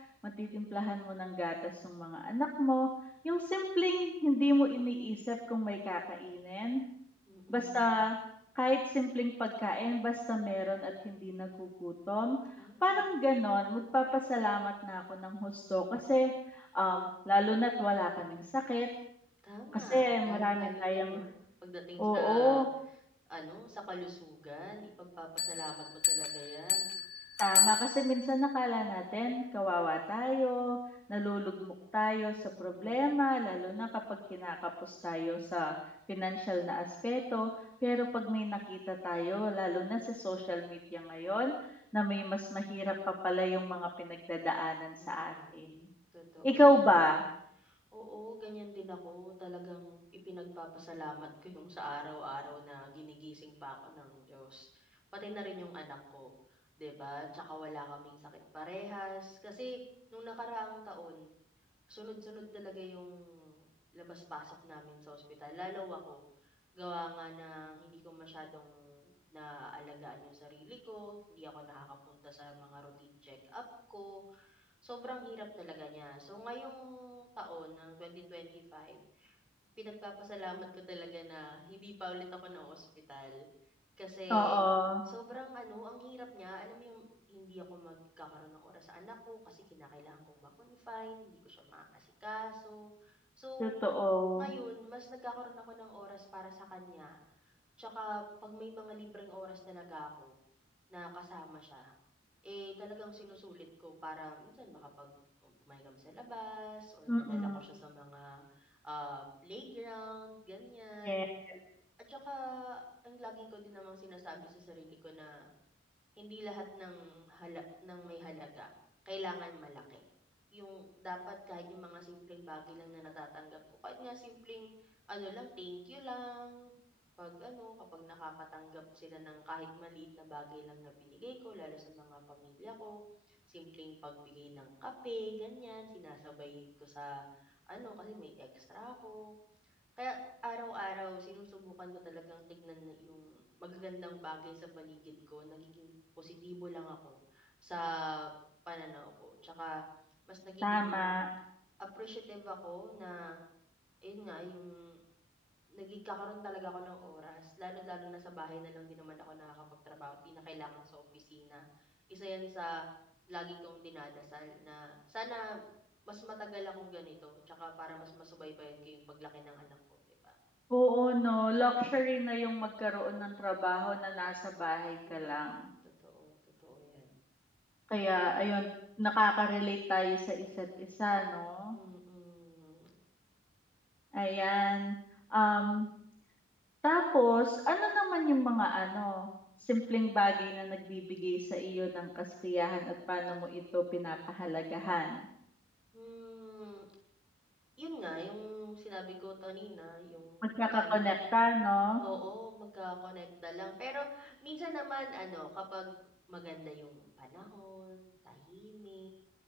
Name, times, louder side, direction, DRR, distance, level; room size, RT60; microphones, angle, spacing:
voice 1, 0.2-2.9 3.2-6.8 7.5-8.2 8.5-18.9 19.7-21.2 22.0-22.7 27.4-30.8 31.1-34.6 34.8-35.7 36.1-37.5 37.8-41.5 41.9-45.9 46.4-47.2 84.3-85.0 93.6-94.5 107.1-107.6 111.0-111.2 150.6-151.3 170.7-175.7 177.9-178.7 179.0-181.8 184.1-185.0 185.3-185.9 186.8-189.3 189.6-195.3 200.4-202.0, left 1 dB, 10° left, 0 dB, 2.8 m, -32 dB
voice 2, 7.3-8.0 12.6-13.0 19.4-22.7 23.3-27.2 32.5-33.1 45.0-45.7 46.1-47.0 47.6-56.3 56.8-59.8 60.1-61.3 61.9-63.7 63.9-66.2 66.7-79.4 79.8-83.5 84.0-84.6 85.1-93.7 94.3-97.2 97.8-100.4 100.9-101.9 102.4-105.1 105.4-111.3 112.1-115.5 116.2-118.7 119.0-120.0 120.5-126.7 127.2-133.0 133.5-139.3 140.0-148.3 148.7-149.8 150.3-151.2 151.8-153.4 154.0-155.0 155.7-162.9 163.3-165.6 166.1-170.4 175.0-175.7 176.0-177.2 181.7-182.9 195.9-196.9 197.8-201.3 202.0-209.1, equal, 5° right, 2 dB, 6.5 m, -47 dB
Bell, 25.4-28.4, left 10 dB, 60° left, 2.5 m, -32 dB
24.0 x 23.5 x 5.0 m, 0.68 s
head